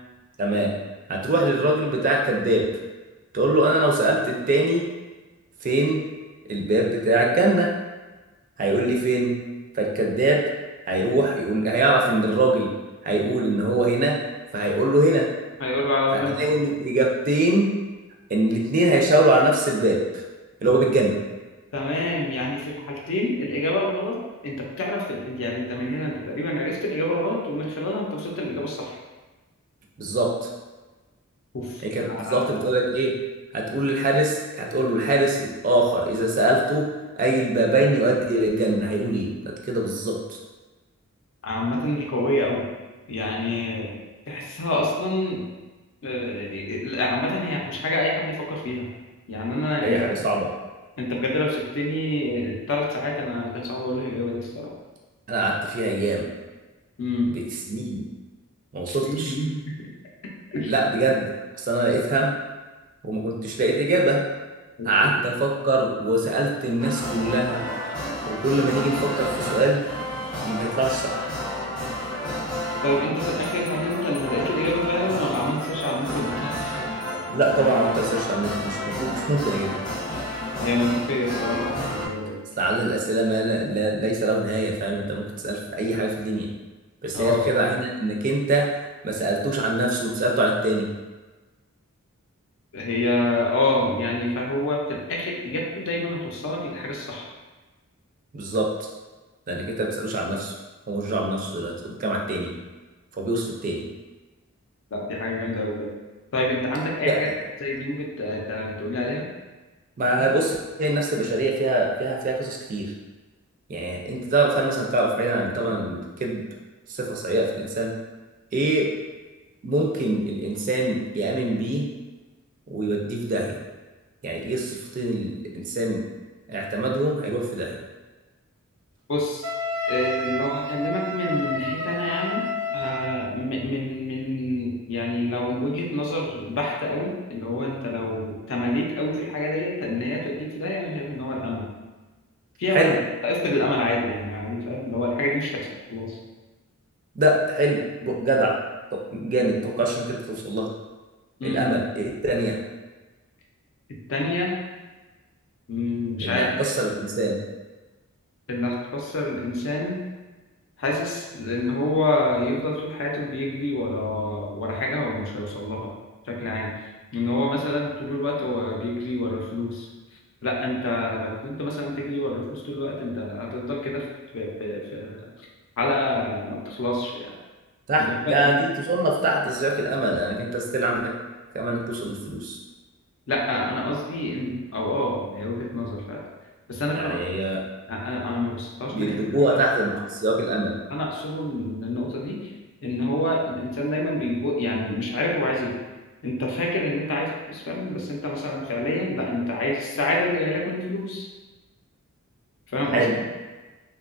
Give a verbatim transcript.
تمام. هتروح للراجل بتاع الكداب تقول له انا لو سألت التاني فين الباب بتاع الجنة هيقول لي فين، فالكداب هيروح يقول هيعرف ان الراجل هيقول ان هو هنا فهيقول له هنا، هيقول له على فهتلاقي ان الاجابتين ان الاثنين هيشاوروا على نفس الباب اللي هو بالجنة. تمام، يعني في الحالتين الإجابة الغلط أنت بتعرف ال- يعني أنت من هنا أنت تقريبا عرفت الإجابة الغلط ومن خلالها أنت وصلت للإجابة الصح. بالظبط. أوف. هي كانت بالظبط بتقول لك ايه؟ هتقول للحارس هتقول له الحارس الاخر اذا سالته اي البابين يؤدي الى الجنه هيقول ايه؟ كانت كده بالظبط. عامة دي قوية أوي، يعني تحسها أصلا آه، عامة هي مش حاجة أي حد يفكر فيها. يعني أنا هي حاجه صعبه. أنت بجد لو سبتني ثلاث ساعات أنا كان صعب أقول لك الإجابة دي الصراحة. انا قعدت فيها ايام امم بسنين ما وصلتش. لا بجد، بس انا لقيتها وما كنتش لقيت اجابه. قعدت افكر وسالت الناس كلها، وكل ما نيجي نفكر في سؤال ما بيطلعش صح. طيب أنت في الآخر هل أنت اللي لقيت الإجابة فعلا ولا عملت سيرش على النت؟ لا طبعا ما بتسالش عن النت، مش ممكن مش ممكن اجيبها. هي منطقية الصراحة. بس لعل الاسئله ما لا لا- ليس له نهايه، فاهم؟ انت ممكن تسال في اي حاجه في الدنيا، بس هي اه الفكره هنا انك انت ما سالتوش عن نفسه وسالته عن التاني. هي اه يعني فهو في الآخر إجابته دايما هتوصلك للحاجة الصح. بالظبط، لانك انت ما بتسالوش عن نفسه، هو مش دعوه بنفسه دلوقتي، هو بيتكلم عن التاني فبيوصف التاني. لا دي حاجة جامدة أوي بجد. طيب أنت عندك أي حاجة لا، زي دي ممكن ت- ت- تقول لي عليها؟ ما بص، هي النفس البشريه فيها فيها فيها قصص كتير. يعني انت تعرف هل مثلا تعرف بعيدا عن طبعا الكذب صفه سيئه في الانسان، ايه ممكن الانسان يامن بيه ويوديه في داهيه؟ يعني ايه الصفتين اللي الانسان اعتمدهم هيروح في داهيه؟ بص، آه، لو هكلمك من ناحية أنا يعني آه، من من من يعني لو وجهة نظر بحتة أوي اللي هو أنت لو تمليت أوي في الحاجة ديت إن هي توديك في داهية أنا شايف إن هو الأمل. فيها حلو. واحد افقد الأمل عادي يعني عادي، فاهم اللي هو الحاجة دي مش هتحصل خلاص. ده حلو جدع، طب جامد، متوقعش انك انت توصل لها. الامل امم ايه التانية؟ التانية مم، مش اللي عارف. هتكسر الانسان. اللي هتخسر الإنسان حاسس إن هو يفضل طول حياته بيجري ورا ورا حاجة هو مش هيوصل لها بشكل عام. إن هو مثلا طول الوقت هو بيجري ورا الفلوس. لا أنت لو كنت مثلا تجري ورا الفلوس طول الوقت أنت هتفضل كده في في في حلقة ما بتخلصش يعني. أنت تحت فاهم؟ يعني دي تصنف تحت سياق الامل، يعني انت ستيل عندك كمان توصل للفلوس. لا أنا قصدي إن أو أه هي وجهة نظر فعلا، بس أنا يعني بقى هي أنا أنا ما بصيتهاش من ناحية بيدرجوها الأمل. تحت سياق الامل. انا اقصده من النقطه دي ان هو الانسان دايما بيجو يعني مش عارف هو عايز ايه. انت فاكر ان انت عايز فلوس فعلا بس انت مثلا فعليا لا انت عايز السعاده اللي جايه لك من الفلوس. فاهم حلو. قصدي؟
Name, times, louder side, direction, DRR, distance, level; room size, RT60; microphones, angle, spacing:
voice 1, 0.4-0.7 1.1-2.7 3.3-4.8 5.6-6.0 6.5-7.7 8.6-9.3 9.7-10.4 10.9-12.7 13.0-14.2 14.5-15.3 16.1-17.7 18.3-20.2 20.6-21.2 30.0-30.5 31.8-33.1 33.5-36.9 37.2-40.4 49.8-50.5 55.3-56.2 57.3-58.1 58.7-59.3 60.7-61.3 61.6-62.3 63.0-64.2 64.9-67.6 68.3-69.8 70.4-71.3 77.3-79.8 82.6-86.5 87.0-88.7 89.0-90.9 98.3-98.7 99.5-100.5 100.9-102.5 103.2-103.8 107.1-107.2 110.0-112.9 113.7-116.4 116.9-117.9 118.5-118.9 119.6-121.8 122.7-123.6 124.2-126.0 126.5-127.8 142.7-143.0 147.2-148.5 149.1-150.7 151.4-152.6 156.2-157.4 177.9-181.1 181.5-182.6 186.9-187.6 188.9-190.8 202.9-203.2, right 1 dB, 40° right, 0 dB, 0.4 m, -23 dB
voice 2, 15.6-16.6 21.7-24.2 24.4-29.0 31.5-32.5 41.4-42.6 43.1-44.0 44.3-45.4 46.0-48.9 49.3-50.1 51.0-54.7 57.0-57.3 58.9-59.6 60.5-60.7 64.8-65.2 72.8-76.8 80.6-82.4 87.1-87.4 92.7-97.3 104.9-105.9 106.3-107.3 107.6-109.2 110.2-110.3 129.1-129.4 129.9-132.4 132.7-141.7 142.6-142.9 143.2-146.2 151.4-151.6 154.1-154.6 155.7-156.6 158.5-160.0 160.8-165.9 166.3-166.9 167.1-169.9 170.4-174.0 174.3-175.3 175.8-177.3 178.0-178.5 183.3-186.2 186.7-187.2 187.9-189.4 189.9-190.0 190.9-192.4 192.8-195.7 196.2-201.3 202.7-203.2, left 1 dB, 65° left, -1 dB, 0.5 m, -27 dB
sound 1, 66.8-82.1, equal, 20° left, 0.7 m, -30 dB
Wind instrument woodwind instrument, 129.4-133.3, left 1 dB, 85° right, 0.6 m, -29 dB
2.8 x 2.2 x 2.5 m, 1.2 s
head